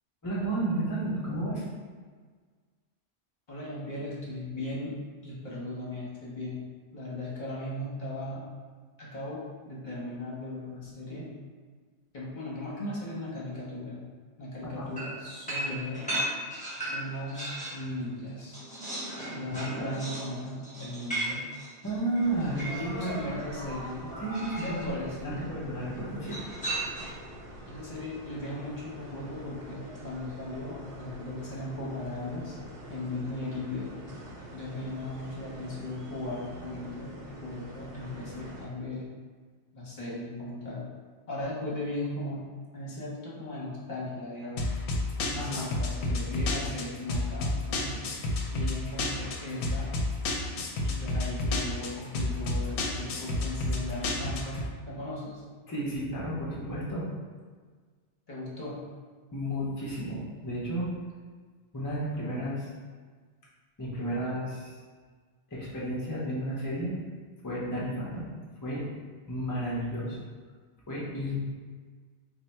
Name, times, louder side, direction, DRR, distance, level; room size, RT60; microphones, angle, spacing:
voice 1, 0.2-1.7 14.6-14.9 19.7-19.8 21.8-23.2 24.2-24.9 25.2-26.4 45.4-45.7 55.7-57.1 59.3-60.9 61.7-62.7 63.8-64.8 65.5-66.9 67.4-68.3 68.6-68.8 69.3-70.2 70.9-71.4, right 1 dB, 25° left, -6 dB, 0.5 m, -32 dB
voice 2, 3.5-5.0 5.2-6.7 6.9-8.4 9.0-11.3 12.1-14.1 14.4-16.1 16.9-18.6 19.3-21.5 22.5-24.1 24.6-25.5 27.6-32.6 32.9-33.9 34.5-39.1 39.7-40.8 41.3-42.5 42.7-44.7 45.2-48.1 48.5-49.9 50.8-55.4 58.3-58.8 71.3-71.4, left 1 dB, 45° left, -7 dB, 0.9 m, -37 dB
sound 1, 15.0-17.8 18.2-23.3 24.3-24.9 26.2-27.3, right 1 dB, 5° left, 1.0 m, -36 dB
sound 2, 22.2-38.7, equal, 65° right, 0.8 m, -44 dB
sound 3, 44.6-54.7, left 2 dB, 75° left, 0.8 m, -30 dB
3.3 x 2.2 x 4.0 m, 1.5 s
omnidirectional pair, 1.2 m